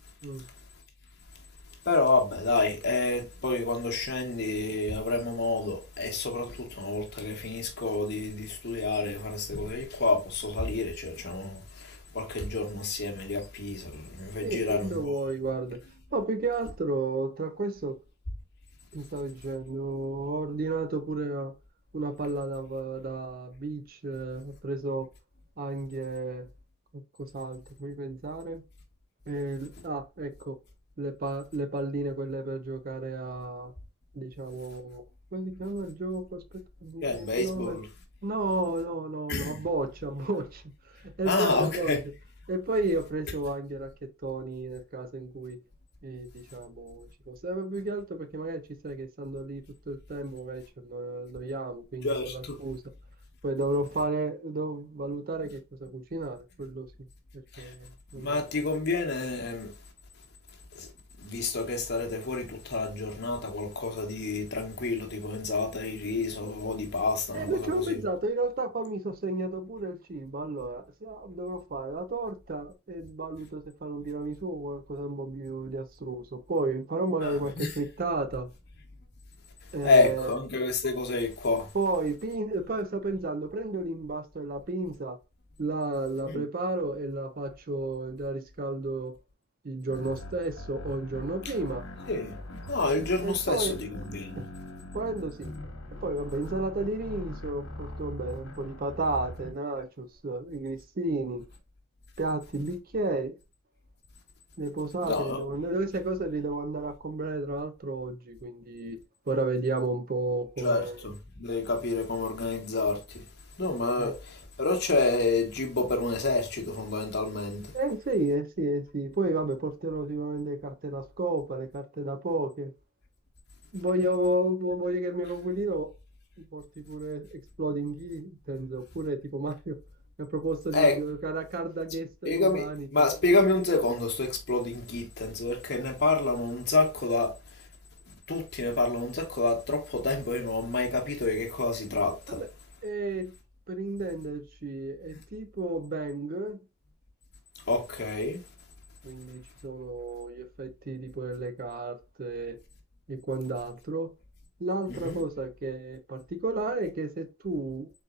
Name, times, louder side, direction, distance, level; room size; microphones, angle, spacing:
voice 1, 1.8-15.1 37.0-37.8 39.3-39.6 41.3-42.0 52.0-52.6 57.5-57.7 58.2-59.7 60.8-60.9 61.2-68.0 77.2-77.7 79.8-81.7 86.3-86.4 92.1-92.4 92.7-94.5 105.0-105.5 110.6-113.2 113.6-117.7 130.7-130.9 132.2-132.6 132.9-137.3 138.3-142.4 147.7-148.4 154.9-155.2, left 3 dB, 55° left, 1.0 m, -28 dB
voice 2, 14.4-15.8 16.1-18.0 18.9-21.5 21.9-25.1 25.6-26.5 26.9-28.6 29.3-30.6 31.0-33.7 34.1-35.0 35.3-37.8 38.2-42.0 42.5-45.6 46.0-52.8 53.4-56.9 57.3-58.5 67.3-78.5 79.7-80.4 81.7-85.2 85.6-89.2 89.6-91.9 93.2-93.9 94.4-94.5 94.9-95.5 96.0-101.5 102.2-103.4 104.6-111.0 114.0-114.1 117.7-122.7 123.7-125.9 126.4-129.8 130.2-133.1 142.3-142.5 142.8-143.3 143.7-146.6 149.0-152.6 153.1-154.1 154.6-157.9, right 2 dB, 45° right, 0.5 m, -32 dB
sound 1, 89.9-99.5, left 1 dB, 80° left, 1.2 m, -41 dB
4.0 x 4.0 x 2.4 m
head